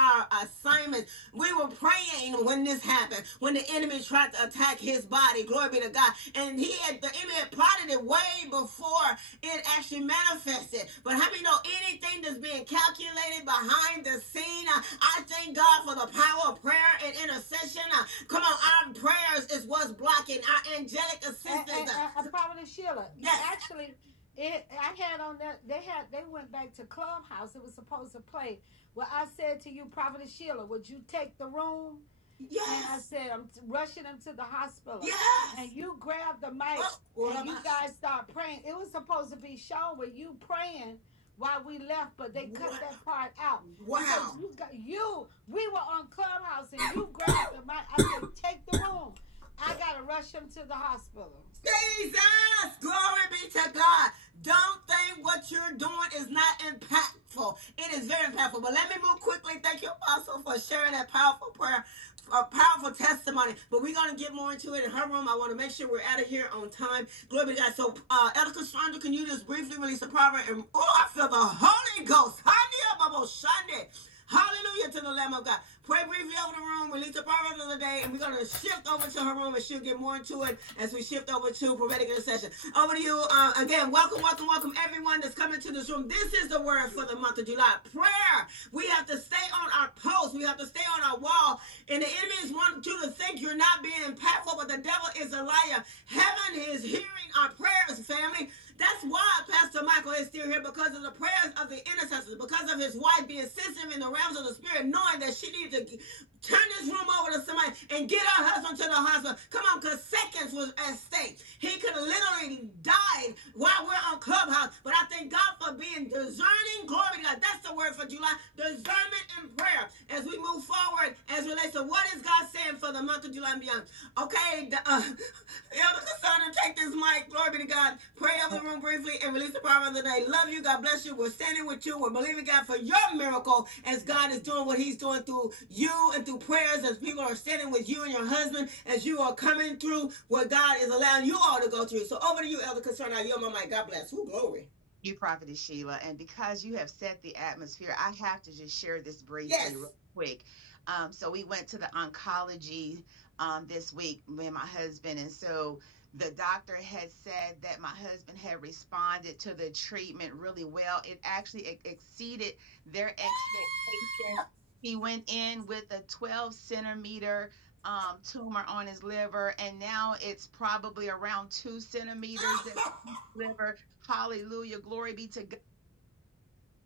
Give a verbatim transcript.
our assignments. We were praying when this happened, when the enemy tried to attack his body. Glory be to God. And he had, the enemy had plotted it way before it actually manifested. But how many know anything that's being calculated behind the scene? Uh, I thank God for the power of prayer and intercession. Uh, come on, our prayers is what's blocking our angelic assistance. And, and, and, and Prophet Sheila. Yes. Actually, It, I had on that, they had, they went back to Clubhouse. It was supposed to play. Well, I said to you, Prophetess Sheila, would you take the room? Yes. And I said, I'm t- rushing him to the hospital. Yes. And you grabbed the mic oh, and you guys start praying. It was supposed to be shown with you praying while we left, but they cut wow. that part out. Wow. You, got, you, we were on Clubhouse and you grabbed the mic. I said, take the room. I got to rush him to the hospital. Jesus! Glory be to God. Don't think what you're doing is not impactful. It is very impactful. But let me move quickly. Thank you, Apostle, for sharing that powerful prayer, a powerful testimony. But we're going to get more into it in her room. I want to make sure we're out of here on time. Glory be to God. So, uh, Elder Cassandra, can you just briefly release a proverb? And, oh, I feel the Holy Ghost. Hallelujah to the Lamb of God. Pray briefly over the room, release the proverb of the day, and we're going to shift over to her room, and she'll get more into it as we shift over to prophetic intercession. Over to you. Uh, again, welcome, welcome, welcome, everyone that's coming to this room. This is the word for the month of July. Prayer. We have to stay on our post. We have to stay on our wall. And the enemies want you to think you're not being impactful, but the devil is a liar. Heaven is hearing our prayers, family. That's why Pastor Michael is still here, because of the prayers of the intercessors, because of his wife being sensitive in the realms of the spirit, knowing that she needs to turn this room over to somebody and get her husband to the hospital. Come on, because seconds was at stake. He could have literally died while we're on Clubhouse. But I thank God for being discerning. Glory to God. That's the word for July. Discernment and prayer. As we move forward, as relates to what is God saying for the month of July and beyond. Okay, the, uh, Elder Cassandra, take this mic. Glory be to God. Pray over the room briefly and release the power of the day. Love you. God bless you. We're standing with you. We're believing God for your miracle as God is doing what he's doing through you and through prayers, as people are standing with you and your husband as you are coming through what God is allowing you all to go through. So over to you, Elder Cassandra. I yield my mic. God bless. Ooh, glory. You, Prophetess Sheila. And because you have set the atmosphere, I have to just share this briefly yes. real quick. Um, so we went to the oncology um, this week, me and my husband, and so the doctor had said that my husband had responded to the treatment really well. It actually ex- exceeded their expectations. He went in with a twelve centimeter um, tumor on his liver, and now it's probably around two centimeters in his liver. Hallelujah. Glory be to God.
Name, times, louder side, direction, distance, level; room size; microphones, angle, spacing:
voice 1, 0.0-22.0 23.2-23.4 32.5-32.9 35.0-35.6 36.8-37.6 42.5-42.8 43.9-44.3 47.2-47.5 51.6-144.6 149.5-149.7 163.2-164.4 172.4-173.2, right 3 dB, 30° right, 0.7 m, -28 dB
voice 2, 21.4-23.9 24.3-28.6 29.0-32.0 32.7-35.1 35.5-36.9 37.2-41.0 41.4-43.6 43.9-49.2 49.6-51.5, left 4 dB, 30° left, 0.4 m, -36 dB
sound 1, 46.8-47.5 48.0-48.3 48.7-49.0 49.4-49.8 51.6-51.7, equal, 5° left, 1.0 m, -29 dB
sound 2, 78.0-79.3 80.4-80.8 81.9-82.3 83.4-83.7 84.1-84.7 85.6-87.1, left 3 dB, 70° left, 0.7 m, -42 dB
voice 3, 145.0-149.9 150.1-164.4 164.8-172.8 173.0-175.5, right 5 dB, 85° right, 0.5 m, -36 dB
2.3 x 2.2 x 2.4 m
head